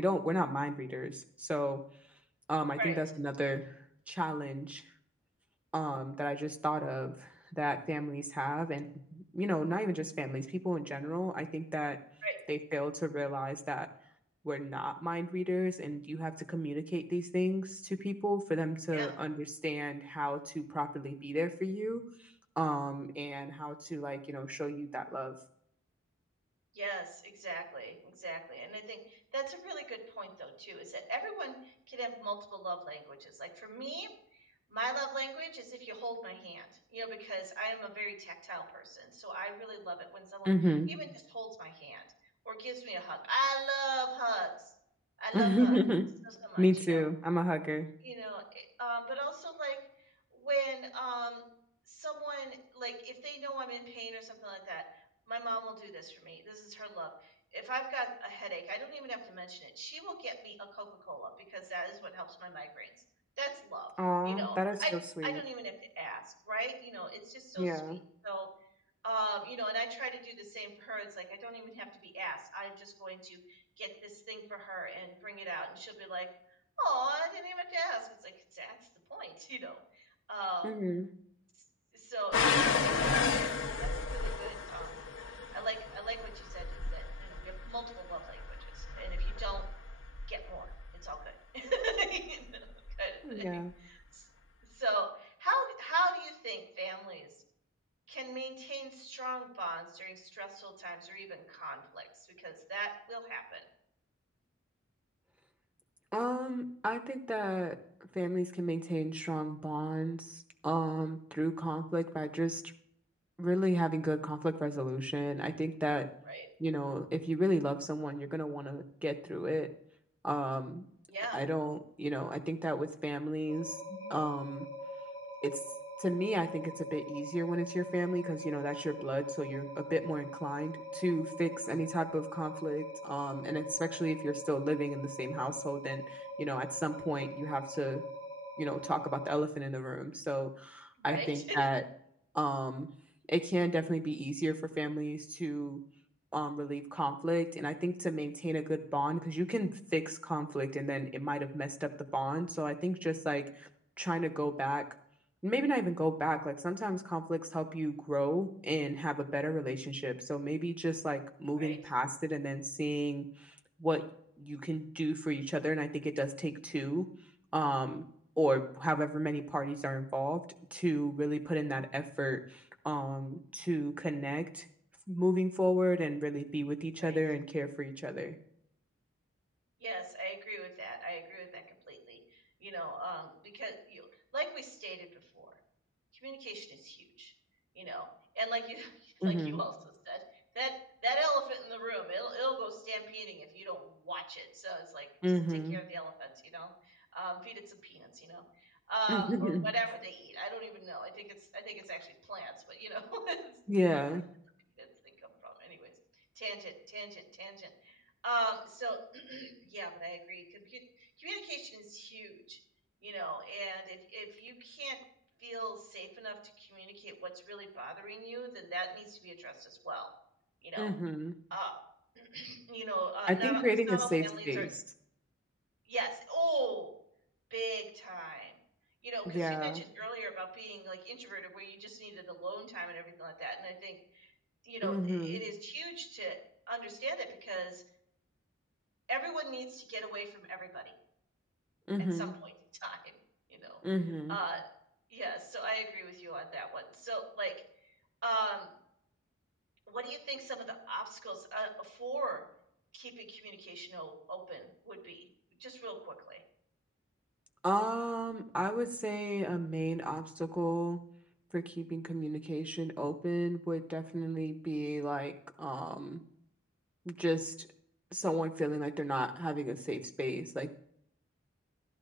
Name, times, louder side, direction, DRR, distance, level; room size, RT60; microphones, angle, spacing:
voice 1, 0.0-1.8 2.5-3.7 4.1-4.8 5.7-8.8 9.1-12.0 12.5-13.9 14.4-22.0 22.6-25.3 40.4-40.9 45.3-46.1 46.6-47.9 64.0-65.4 67.6-68.0 80.6-81.1 93.2-93.7 106.1-107.8 108.1-112.6 113.4-116.1 116.6-119.7 120.2-120.8 121.3-123.8 124.1-124.7 125.4-125.6 126.0-138.0 138.6-141.8 142.3-142.9 143.3-145.8 146.3-153.7 154.0-154.9 155.4-163.5 163.8-164.1 164.4-167.1 167.5-168.1 168.4-170.4 170.7-174.7 175.1-178.4 189.2-189.6 195.2-195.8 199.1-199.7 203.7-204.2 220.8-221.4 223.3-224.8 229.3-229.8 234.8-235.4 241.9-242.3 243.8-244.4 257.6-261.0 261.5-266.2 267.0-267.7 268.1-270.8, equal, 5° right, 6 dB, 0.8 m, -33 dB
voice 2, 26.7-34.1 34.7-40.5 40.9-42.0 42.4-44.5 45.2-45.8 46.4-47.0 48.0-49.8 50.3-51.4 51.9-54.8 55.3-62.9 63.4-63.9 64.2-64.9 65.2-68.0 68.2-68.5 69.0-76.3 76.8-78.8 79.1-80.7 81.9-85.0 85.5-89.6 90.3-90.7 91.0-92.7 93.0-94.2 94.7-97.3 98.1-102.0 102.4-103.6 116.3-116.5 121.1-121.4 141.0-141.6 161.6-161.8 177.0-177.2 179.8-184.1 184.3-185.1 185.3-185.5 186.2-187.3 187.7-188.1 188.3-189.7 190.0-190.2 190.5-190.7 191.0-195.1 195.5-198.4 198.9-201.2 201.5-203.5 204.1-204.2 204.8-205.1 205.4-205.9 206.3-208.0 208.2-212.6 213.0-215.0 215.4-220.1 220.6-220.9 221.5-221.8 222.1-223.6 223.9-224.7 225.9-226.9 227.5-228.5 229.0-234.3 234.6-236.4 236.7-237.8 239.1-240.9 242.1-242.5 242.8-243.1 243.5-243.8 244.3-244.6 245.1-247.5 248.2-248.7 249.9-252.4 252.9-255.3 255.6-256.4, right 2 dB, 75° right, 0 dB, 3.3 m, -39 dB
sound 1, 82.3-91.1 91.9-92.3 92.9-93.0, left 4 dB, 80° left, 1.0 m, -33 dB
sound 2, 123.5-139.3, equal, 60° right, 2.4 m, -43 dB
16.0 x 12.5 x 2.6 m, 0.67 s
head